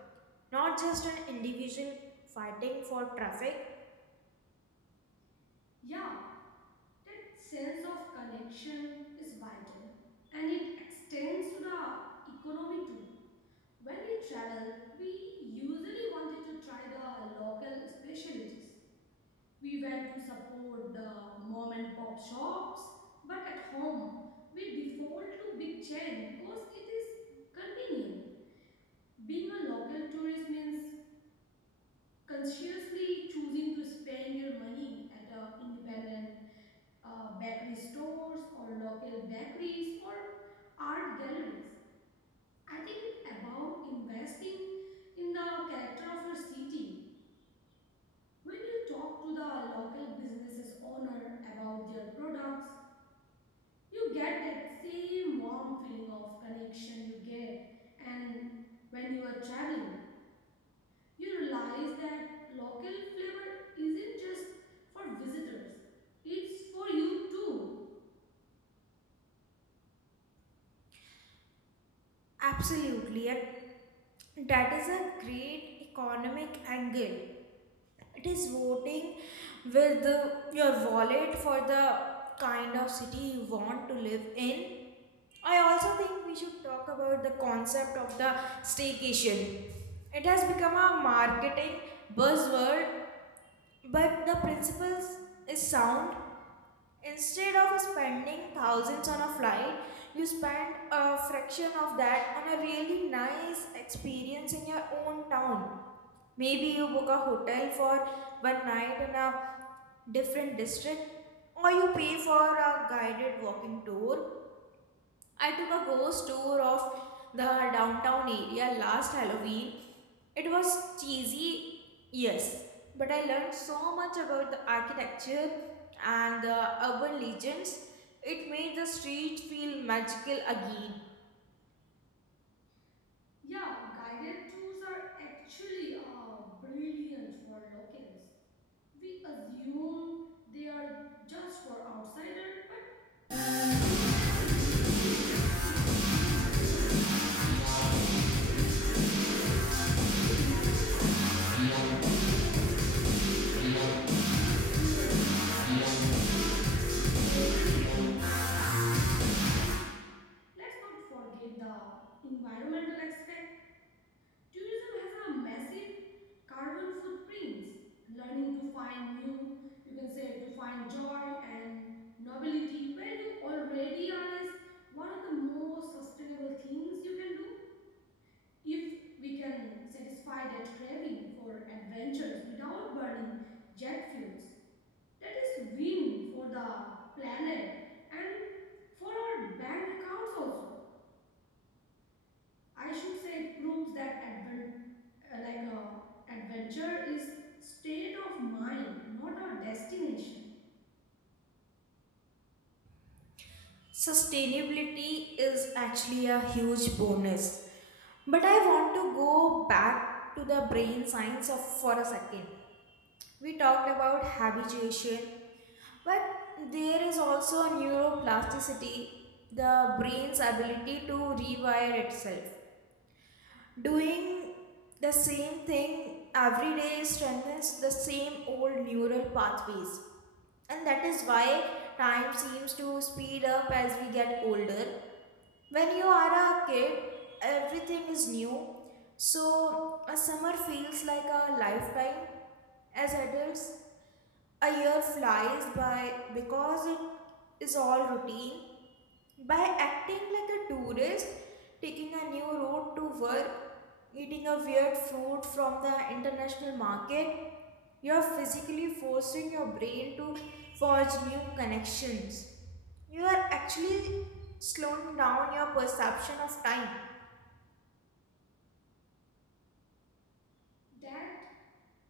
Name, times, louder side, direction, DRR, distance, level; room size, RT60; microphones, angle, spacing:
voice 1, 0.5-1.9 2.4-3.5 72.4-73.4 74.4-75.6 75.9-77.2 78.2-82.0 82.4-84.7 85.4-89.8 90.1-91.8 92.1-92.8 93.8-95.0 95.5-96.1 97.0-105.7 106.4-109.3 110.1-111.0 111.6-114.2 115.4-116.8 117.3-119.7 120.4-121.6 122.1-122.5 122.9-125.5 126.0-127.8 128.2-130.9 203.9-207.5 207.8-209.9 210.4-212.5 213.4-215.3 215.8-216.2 216.6-219.1 219.5-222.4 223.5-224.5 225.0-229.9 230.7-234.9 235.7-237.0 237.4-238.6 239.2-239.8 240.1-242.3 242.9-243.7 244.6-247.0 247.6-248.6 249.4-251.2 251.8-253.5 254.1-257.3 258.0-262.4 263.1-264.1 264.6-266.9, right 4 dB, 40° right, 5 dB, 0.4 m, -31 dB
voice 2, 5.8-6.2 7.0-9.9 10.3-10.7 11.1-12.0 12.3-13.1 13.8-18.6 19.6-22.8 23.2-24.1 24.5-27.0 27.5-28.2 29.2-30.8 32.3-36.7 37.0-40.2 40.8-41.6 42.7-44.7 45.2-47.0 48.4-52.6 53.9-57.5 58.0-58.4 58.9-60.0 61.2-64.4 64.9-65.7 66.2-67.8 133.4-138.1 138.9-140.1 140.5-140.9 141.2-142.8 143.8-148.8 149.2-149.7 150.2-151.3 152.0-152.8 153.6-153.9 154.1-156.6 157.0-159.8 160.6-163.4 164.5-165.9 166.5-167.6 168.1-169.5 169.8-171.9 172.2-174.5 174.9-177.5 178.6-178.8 179.2-183.3 183.7-184.3 185.2-187.7 188.1-188.5 189.0-190.8 192.7-194.7 195.2-196.0 196.3-197.3 197.6-200.6 270.9-271.3, equal, 65° left, -4 dB, 1.1 m, -40 dB
sound 1, 143.3-159.8, equal, 20° right, 0.9 m, -29 dB
5.5 x 3.1 x 2.8 m, 1.4 s
head